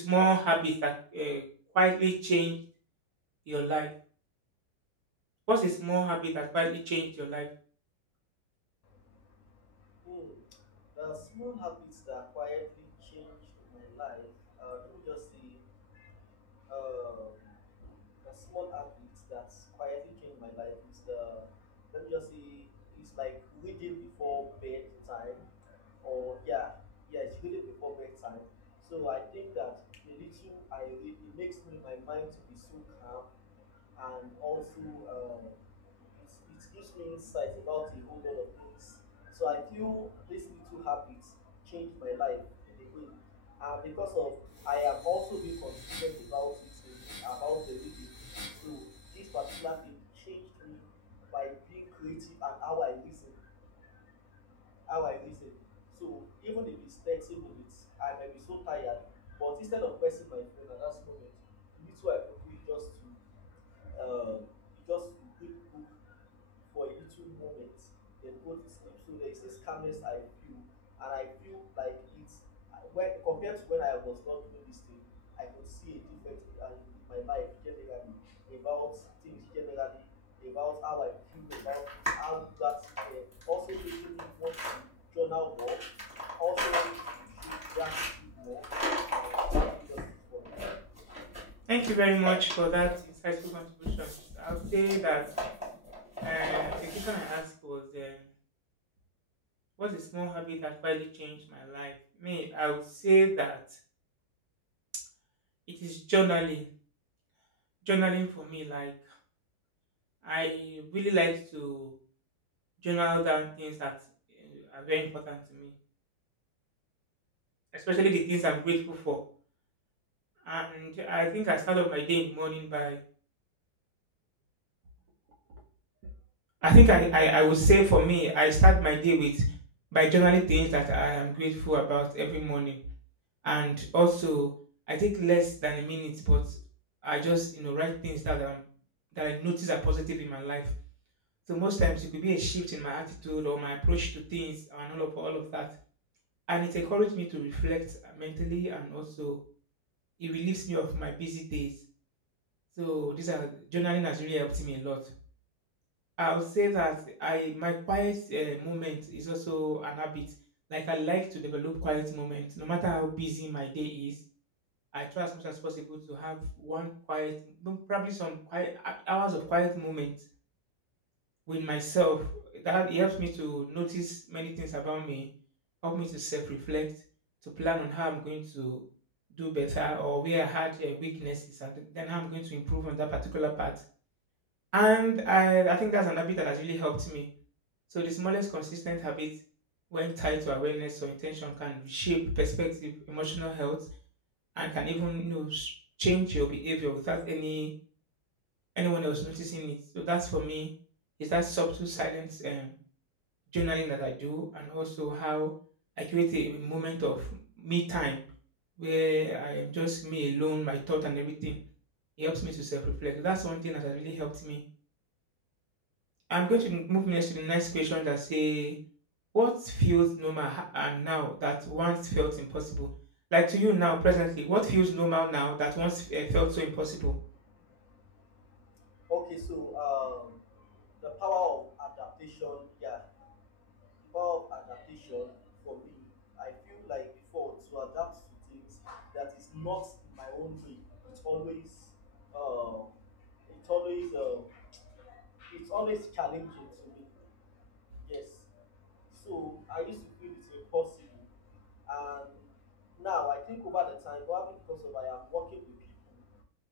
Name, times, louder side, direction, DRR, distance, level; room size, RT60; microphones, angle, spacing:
voice 1, 0.0-1.4 1.7-2.5 3.5-3.9 5.5-7.5 91.7-95.2 96.2-98.2 99.8-101.9 102.2-103.6 105.8-106.7 107.9-108.9 110.2-111.9 112.8-113.9 114.4-115.7 117.7-119.2 120.5-123.0 126.6-129.5 129.9-132.8 133.4-134.5 134.9-136.6 137.0-138.6 139.2-140.7 141.5-145.6 146.5-149.4 150.2-151.7 152.8-155.0 156.2-156.9 157.2-160.2 160.7-164.1 164.9-167.3 167.6-170.1 171.5-175.3 175.8-176.9 177.6-178.8 179.4-183.7 184.7-187.3 187.9-189.3 189.9-193.8 194.6-195.7 196.0-197.7 198.8-200.7 201.2-202.7 203.5-205.5 206.0-207.3 207.6-208.2 208.8-211.6 212.2-214.6 216.3-218.7 219.3-222.9 223.3-227.1, right 1 dB, 65° right, 0 dB, 1.0 m, -29 dB
voice 2, 10.0-10.6 11.0-14.3 14.6-15.6 15.9-16.1 16.7-18.0 18.2-21.5 21.9-26.8 27.1-28.4 28.8-35.5 35.8-41.3 41.6-48.2 48.5-53.4 53.7-54.0 54.5-55.7 55.9-61.3 61.8-66.2 66.7-67.9 68.2-70.6 71.0-72.4 72.7-75.0 75.3-80.0 80.4-85.9 86.2-91.2 229.1-233.4 234.1-236.1 236.3-238.2 238.5-241.9 242.3-242.9 243.5-247.3 248.1-248.6 249.1-251.3 251.9-252.4 253.0-255.8 256.1-256.2, left 5 dB, 75° left, 2 dB, 1.2 m, -38 dB
sound 1, 44.5-49.8, left 2 dB, 20° left, 0.8 m, -49 dB
sound 2, 81.5-82.3 82.7-84.7 85.6-88.1 88.6-90.0 90.4-91.5 91.8-93.1 93.4-97.4, left 1 dB, 5° right, 0.5 m, -35 dB
5.0 x 2.0 x 2.8 m, 0.42 s
omnidirectional pair, 2.1 m